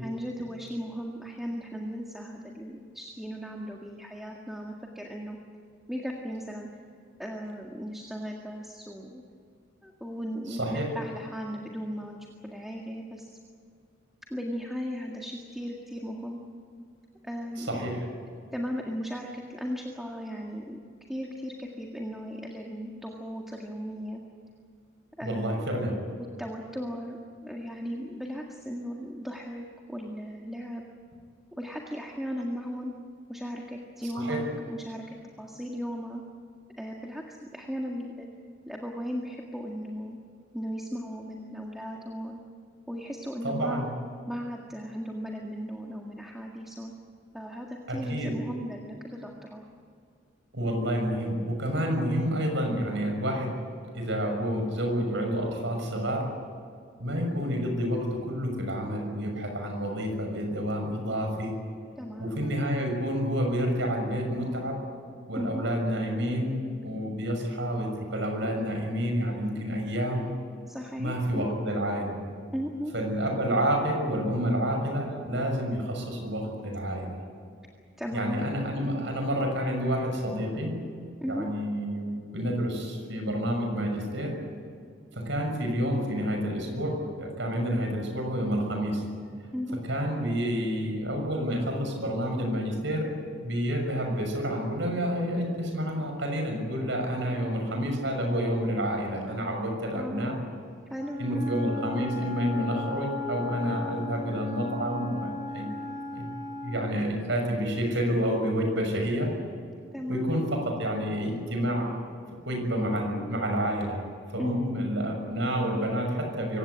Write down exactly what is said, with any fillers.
عن جد هو شي مهم، أحيانًا إحنا بننسى هذا الشي إنه نعمله بحياتنا، بنفكر إنه بيكفي مثلًا آآ نشتغل بس و ونرتاح صحيح. لحالنا بدون ما نشوف العيلة، بس بالنهاية هذا شي كتير كتير مهم. آآ يعني صحيح. تمامًا مشاركة الأنشطة يعني كتير كتير كفيل بإنه يقلل من الضغوط اليومية والله آآ فعلًا. والتوتر، يعني بالعكس إنه الضحك واللعب والحكي أحيانًا معهم، مشاركة يومك، صحيح. مشاركة تفاصيل يومك، آآ بالعكس أحيانًا ال ال الأبوين بيحبوا إنه إنه يسمعوا من أولادهم ويحسّوا إنه ما طبعًا. ما عاد عندهم ملل منّن أو من أحاديثهم، فهذا كتير إشي أكيد. مهم لل لكل الأطراف. والله مهم، وكمان مهم أيضًا يعني الواحد إذا هو متزوج وعنده أطفال صغار، ما يكون يقضّي وقته كلّه في العمل ويبحث عن وظيفة بدوام إضافي، وفي تمامًا. النهاية يكون هو بيرجع البيت مُتعب اهم. والأولاد نايمين، وبيصحى ويترك الأولاد نايمين، يعني ممكن أيام صحيح. ما في وقت للعائلة. إمم، إمم. فالأب العاقل والأم العاقلة لازم يخصصوا وقت للعائلة. يعني تمامًا. أنا أنا م أنا مرّة كان عندي واحد صديقي، اهم. يعني بندرس في برنامج ماجستير، فكان في اليوم في نهاية الأسبوع كان عندنا نهاية الأسبوع هو يوم الخميس، اهم. فكان بي أول ما يخلّص برنامج الماجستير بيذهب بسرعة نقول له: "يا أخي اجلس معنا قليلًا." يقول: "لأ، أنا يوم الخميس هذا هو يوم للعائلة، أنا عوّدت الأبناء آه. حلو. إنه في يوم الخميس إما إنه نخرج أو أنا أذهب إلى المطعم و ي يعني آتي بشيء حلو أو بوجبة شهية." ويكون تمامًا. فقط يعني اجتماع وجبة مع ال مع العائلة، اهم. فهم الأبناء والبنات حتى بيع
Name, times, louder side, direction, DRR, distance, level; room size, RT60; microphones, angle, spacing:
voice 1, 0.0-5.4 5.9-6.8 7.2-9.2 9.8-13.3 14.3-16.4 17.2-17.8 18.5-20.8 21.1-24.2 25.2-25.7 26.4-27.2 27.4-30.8 31.5-32.9 33.3-36.2 36.8-38.3 38.7-40.2 40.5-42.4 42.9-43.8 44.3-46.9 47.3-49.6 62.0-62.6 65.3-65.6 70.7-71.5 72.5-72.9 78.0-78.5 81.2-81.5 89.5-89.8 99.9-100.4 100.9-101.5 109.9-110.4 114.4-114.7, equal, ahead, -1 dB, 1.8 m, -36 dB
voice 2, 10.5-10.9 17.6-18.1 25.2-26.0 34.1-34.4 43.4-43.9 47.9-48.3 50.5-53.6 53.9-56.3 57.0-61.6 62.2-64.8 65.3-70.2 71.0-72.2 72.9-77.2 78.1-80.7 81.3-84.3 85.1-89.0 89.9-93.1 93.4-100.4 101.2-105.7 106.1-106.3 106.6-109.3 110.1-111.9 112.4-114.0 114.3-116.6, equal, 65° right, 3 dB, 6.5 m, -29 dB
Wind instrument woodwind instrument, 100.9-106.9, left 3 dB, 20° right, 3.4 m, -37 dB
24.5 x 17.0 x 9.5 m, 2.3 s
head